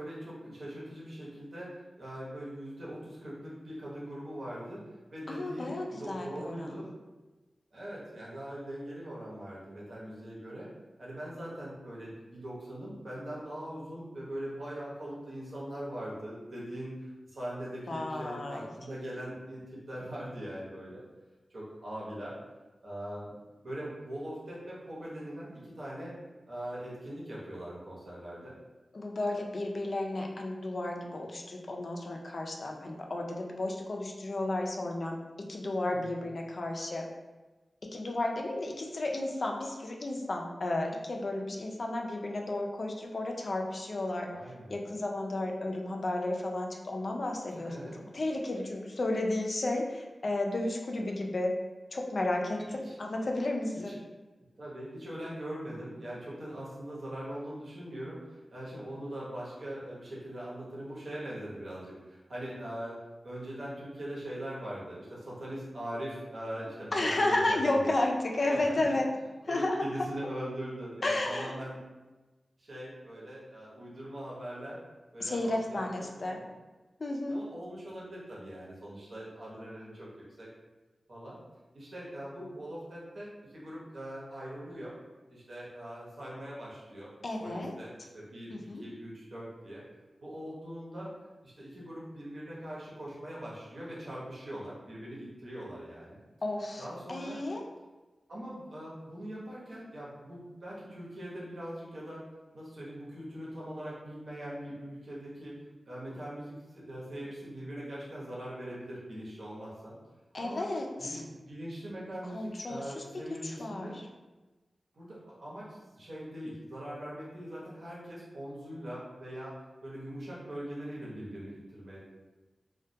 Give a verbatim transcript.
Böyle çok şaşırtıcı bir şekilde, yani, böyle yüzde otuz kırklık bir kadın grubu vardı ve A! Bayağı dediği güzel bir oran. doğruydu. Evet, yani daha dengeli bir oran vardı metal müziğe göre. Hani ben zaten böyle bir doksanım, benden daha uzun ve böyle bayağı kalıplı insanlar vardı dediğin sahnedeki şey, Vay! aklına gelen, eee, tipler vardı yani böyle. Çok abiler. Aaa, böyle Wall of Death ve Pogo denilen iki tane, aaa, etkinlik yapıyorlar konserlerde. Bu böyle birbirlerine, hani, duvar gibi oluşturup ondan sonra karşıdan, hani, böyle ortada bir boşluk oluşturuyorlar, sonra iki duvar birbirine karşı iki duvar demeyeyim de iki sıra insan, bir sürü insan, eee, ikiye bölünmüş insanlar birbirine doğru koşturup orada çarpışıyorlar. Aynen. Yakın zamanda ö ölüm haberleri falan çıktı. Ondan bahsediyorsun. Çok tehlikeli çünkü söylediğin şey. Eee, dövüş kulübü gibi. Çok merak ettim. Hiç Anlatabilir misin? hiç tabii, hiç ölen görmedim. Yani çok da aslında zararlı olduğunu düşünmüyorum. Yani, şimdi onu da başka, eee, bir şekilde anlatırım. Bu şeye benzedi birazcık. Hani, aaa, önceden Türkiye'de şeyler vardı, işte, Satanist Arif, aaa, işte, Maraş'a Yok getirildi. artık. Evet, evet. Ke kedisini öldürdü. Yani tamamen şey, böyle, aaa, uydurma haberler, böyle Şehir halk efsanesi. arasında Hı hı. ama olmuş olabilir tabii, yani, sonuçta adrenalin çok yüksek falan. İşte, ya, bu Wall of Death'te iki grup, eee, ayrılıyor. İşte, aaa, saymaya başlıyor soliste. Evet. İşte, bir Hı hı. iki üç dört diye. Bu olduğunda, işte, iki grup birbirine karşı koşmaya başlıyor ve çarpışıyorlar. Birbirini ittiriyorlar yani. Of! Daha sonra E? ama, aaa, bunu yaparken ya, bu belki Türkiye'de birazcık ya da nasıl söyleyeyim, bu kültürü tam olarak bilmeyen bir ülkedeki, eee, metal müzik s eee, seyircisi birbirine gerçekten zarar verebilir bilinçli olmazsa. Ama Evet. bilin bilinçli metal müzik, eee, Kontrolsüz bir güç seyircisinde var. burada a amaç şey değil, zarar vermek değil, zaten herkes omzuyla veya böyle yumuşak bölgeleriyle birbirini ittirmeye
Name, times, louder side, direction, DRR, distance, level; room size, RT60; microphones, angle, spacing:
voice 1, 0.0-6.9 7.7-10.7 11.0-21.0 21.5-22.4 22.8-23.3 23.6-26.2 26.5-28.5 35.9-36.2 44.3-44.8 47.5-48.1 52.6-52.9 53.7-54.0 54.6-67.9 68.5-69.0 69.5-71.8 72.6-74.8 75.1-76.5 77.3-80.1 80.4-80.5 81.1-81.4 81.7-84.9 85.3-89.8 90.2-91.1 91.4-96.2 96.8-97.5 98.3-102.3 102.5-105.6 105.9-109.9 110.4-110.6 111.0-114.0 114.9-119.6 119.8-122.0, right 1 dB, 65° right, -6 dB, 0.8 m, -41 dB
voice 2, 5.3-6.8 17.9-18.7 28.9-37.0 37.9-44.3 44.7-47.7 48.1-51.5 51.9-54.0 66.9-69.1 69.5-69.8 71.0-71.5 75.2-76.4 77.0-77.4 87.2-87.7 88.5-88.8 96.4-97.6 110.3-111.2 112.3-113.0 113.4-113.9, left 2 dB, 55° left, 1 dB, 0.3 m, -33 dB
2.2 x 2.1 x 2.6 m, 1.2 s
wide cardioid pair, 95°, 0 cm